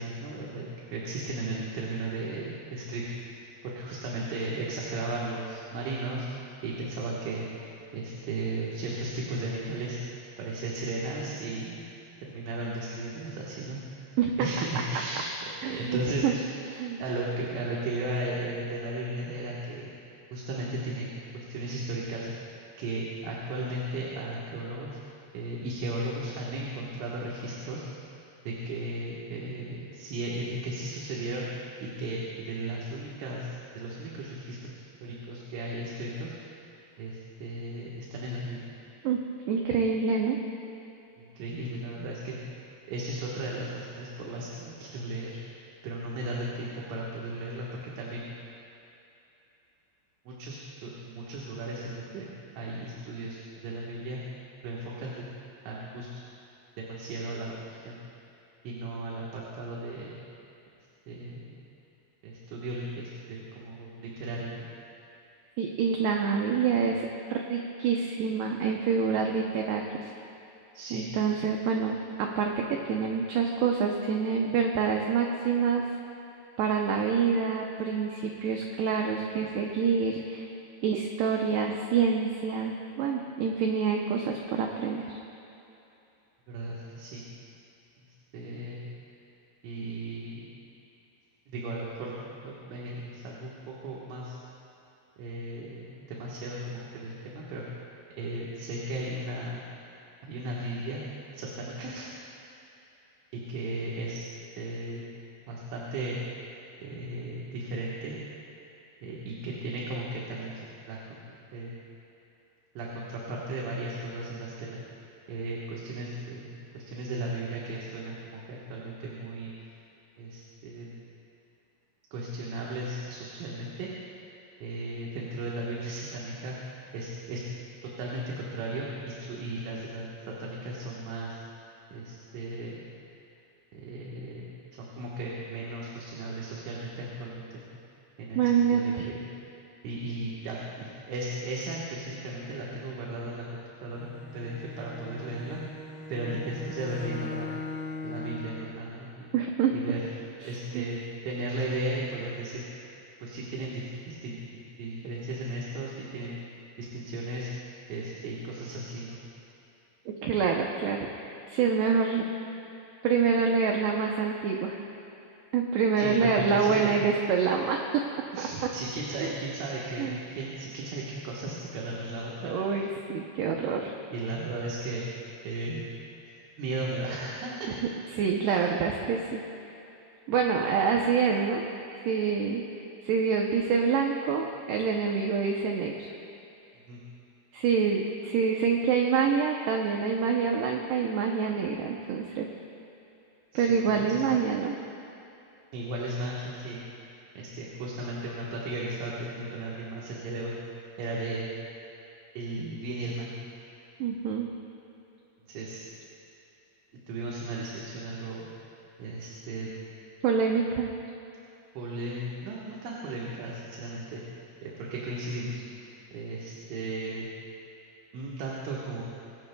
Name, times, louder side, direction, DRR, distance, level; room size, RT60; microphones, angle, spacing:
voice 1, 0.0-3.0 3.6-6.3 6.6-7.5 7.9-10.0 10.4-11.8 12.2-13.8 14.4-15.3 15.7-16.5 17.0-19.9 20.3-21.1 21.3-22.3 22.8-25.0 25.3-27.9 28.5-31.5 31.8-36.4 37.0-38.7 41.2-42.4 42.9-45.4 45.8-48.3 50.3-52.3 52.6-54.2 54.6-55.2 55.7-56.1 56.8-58.0 58.7-60.1 61.1-61.6 62.2-64.7 70.7-71.1 86.5-87.2 88.3-88.9 89.6-90.5 91.5-94.4 95.2-97.7 98.2-99.6 100.2-101.1 101.3-102.1 103.3-104.3 104.6-105.0 105.5-106.2 106.8-108.2 109.0-111.0 111.5-111.8 112.8-114.8 115.3-119.5 120.2-121.1 122.1-123.9 124.6-126.6 126.9-127.4 127.8-130.1 130.4-131.4 131.9-132.8 133.7-134.5 134.8-137.8 138.2-138.4 138.7-139.3 139.8-145.6 146.1-147.6 148.0-149.3 149.7-150.1 150.4-151.0 151.2-152.6 153.2-154.4 154.8-156.4 156.8-157.5 157.9-159.2 166.0-167.0 168.3-172.6 173.6-173.7 174.1-175.0 175.5-175.8 176.3-177.7 178.4-178.7 186.9-187.0 193.5-194.2 195.7-196.8 197.4-200.6 201.0-201.5 202.4-203.4 205.5-205.9 207.1-208.5 209.0-209.9 211.8-214.2 214.6-215.6 216.1-217.3 218.1-219.0, right 2 dB, 75° right, -4 dB, 3.7 m, -35 dB
voice 2, 15.6-16.3 16.7-17.0 39.0-39.2 39.5-40.4 65.6-70.1 70.9-75.8 76.6-80.5 80.8-85.2 138.4-139.1 149.3-149.7 150.7-150.9 160.1-162.4 163.0-164.8 165.5-168.0 168.4-168.5 169.2-169.3 170.0-170.2 172.4-173.9 177.7-177.8 178.1-179.4 180.3-181.6 182.1-182.6 183.0-186.1 187.5-192.5 193.5-194.8 204.0-204.5 210.2-210.9, right 6 dB, 90° right, 1 dB, 2.3 m, -26 dB
Bowed string instrument, 143.9-148.7, left 3 dB, 75° left, 2.3 m, -40 dB
26.0 x 17.5 x 2.3 m, 2.8 s
omnidirectional pair, 5.8 m